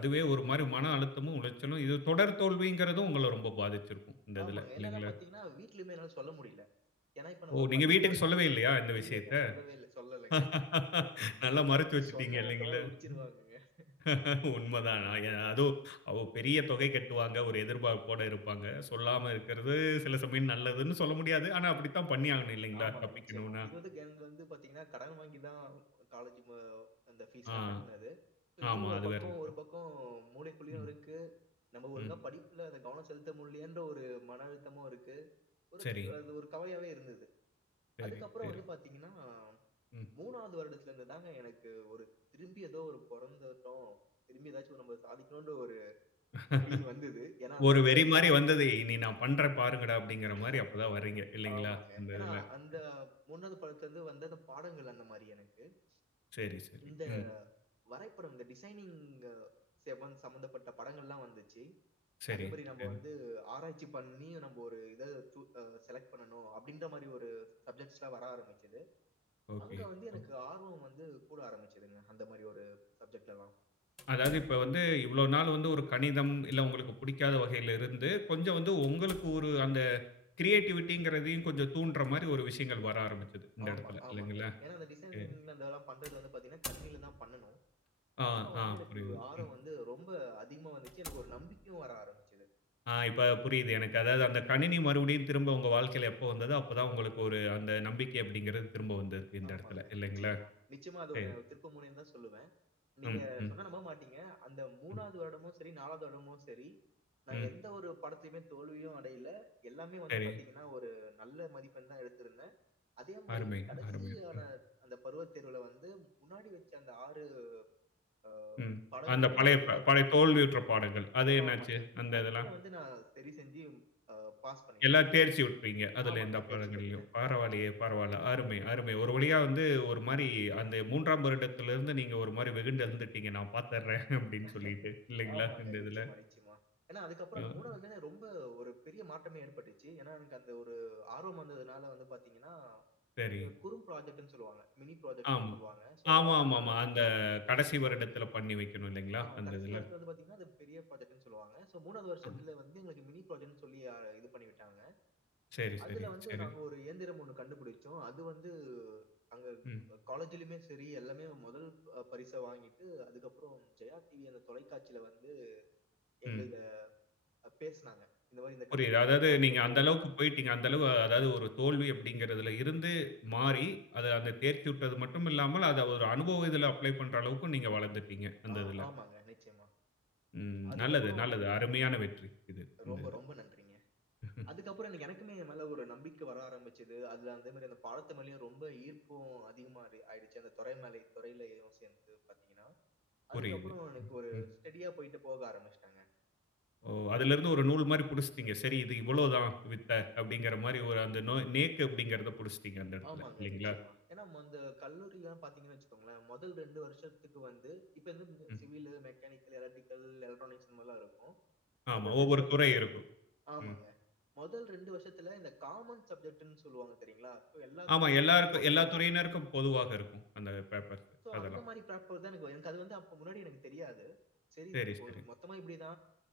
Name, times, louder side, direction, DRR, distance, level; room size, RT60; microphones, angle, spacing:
voice 1, 0.0-4.0 4.3-5.1 7.5-9.5 10.3-13.2 14.1-22.9 23.3-23.7 27.5-27.8 28.6-29.2 30.7-30.9 32.0-32.1 35.8-36.1 38.0-38.1 38.4-38.5 39.9-40.1 46.3-46.8 47.6-52.4 56.3-56.6 57.1-57.2 62.2-62.5 62.8-63.0 69.5-69.8 70.1-70.2 74.1-80.0 80.4-84.5 85.1-85.3 88.2-89.2 92.9-100.4 101.1-101.3 103.0-103.5 107.3-107.5 110.1-110.4 113.3-114.2 118.6-118.8 119.1-122.5 124.8-136.1 137.3-137.5 143.2-143.5 145.2-145.5 146.1-149.8 155.5-155.8 156.4-156.5 159.7-159.8 166.3-166.4 168.7-178.8 180.3-183.0 184.4-184.5 193.3-193.7 194.3-194.4 196.8-203.0 203.4-203.8 211.9-212.9 213.6-213.7 217.9-220.8 221.3-221.6 224.7-225.0, left 4 dB, 60° left, 10 dB, 0.7 m, -32 dB
voice 2, 4.3-6.7 7.2-8.3 8.9-10.5 11.0-11.3 12.0-13.9 22.7-28.2 28.6-31.3 31.7-35.3 35.7-37.3 38.0-39.6 40.1-42.1 42.3-44.0 44.3-45.9 46.7-48.4 50.3-50.9 51.4-55.7 56.8-57.5 57.9-59.5 59.9-61.7 62.3-68.9 69.6-73.5 83.6-87.6 88.4-92.5 99.4-102.5 103.0-106.8 107.3-112.5 113.0-117.6 118.2-118.6 118.9-119.8 121.4-121.8 122.1-123.8 124.1-124.8 126.0-127.1 134.4-134.9 135.2-136.6 136.9-142.8 143.3-147.1 149.2-154.9 155.8-159.6 159.9-165.7 166.2-166.9 167.4-169.9 178.5-179.7 180.6-181.4 182.8-183.8 184.5-192.2 192.5-192.7 193.3-196.1 203.0-211.3 211.9-212.9 213.5-214.0 214.4-219.1 221.2-224.2 224.5-226.0, equal, 30° right, 8 dB, 0.8 m, -48 dB
sound 1, 74.0-75.0 76.2-76.6 77.1-77.2 78.8-79.7 81.8-82.1 82.9-83.0 86.0-87.4 88.3-88.8 89.4-89.6 90.1-90.2 90.8-92.0, left 1 dB, ahead, 1.1 m, -50 dB
14.0 x 9.2 x 5.2 m, 0.74 s
head